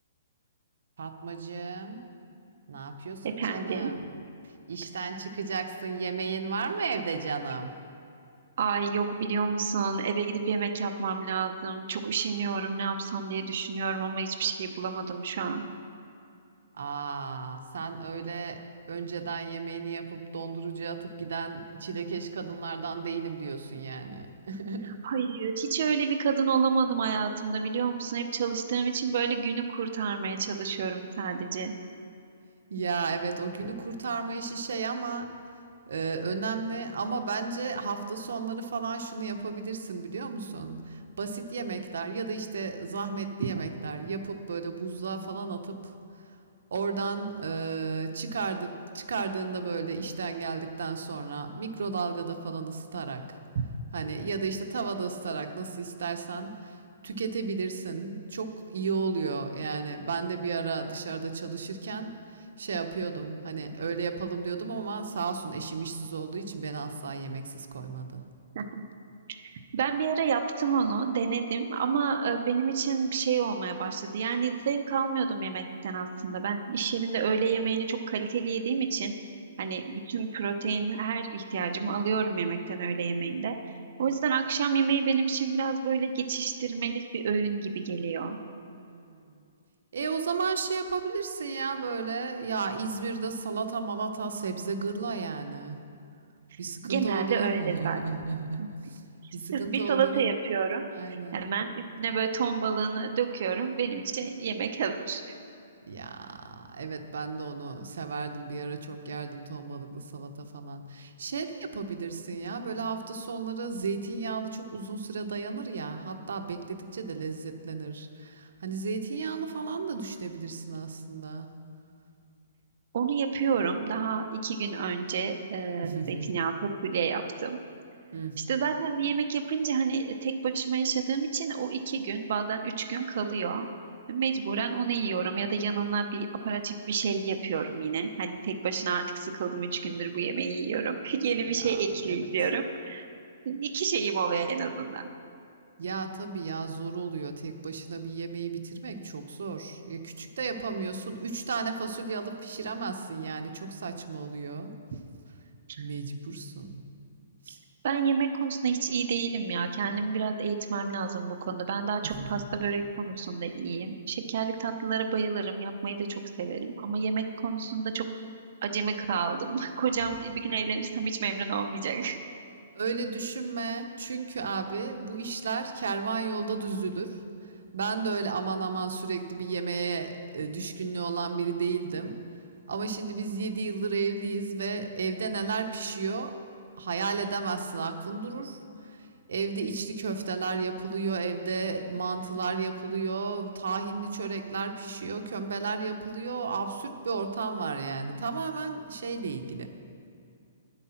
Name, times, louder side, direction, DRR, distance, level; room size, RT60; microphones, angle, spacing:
voice 1, 1.0-2.1 2.7-4.2 4.7-7.7 16.8-18.6 18.9-24.9 32.7-35.3 35.9-45.9 46.7-53.2 53.9-56.8 57.0-68.2 88.7-89.4 89.9-95.8 96.6-99.0 99.3-100.3 100.9-101.4 105.9-121.5 125.8-126.3 128.1-128.4 141.5-142.3 145.8-154.7 155.8-156.8 157.5-157.6 162.0-162.3 172.7-177.2 177.7-182.2 182.7-186.3 186.8-199.7, right 5 dB, 75° right, 5 dB, 0.9 m, -33 dB
voice 2, 3.2-4.0 8.6-15.6 25.0-31.7 53.6-53.7 68.5-68.8 69.4-79.2 79.6-83.6 84.0-88.4 96.8-98.0 98.6-98.7 99.5-100.9 101.3-105.2 122.9-127.6 128.5-133.7 134.1-143.1 143.4-145.1 157.8-168.1 168.6-172.2, right 6 dB, 50° right, 6 dB, 0.7 m, -29 dB
9.6 x 8.0 x 5.7 m, 2.5 s
hypercardioid pair, 165°, 0 cm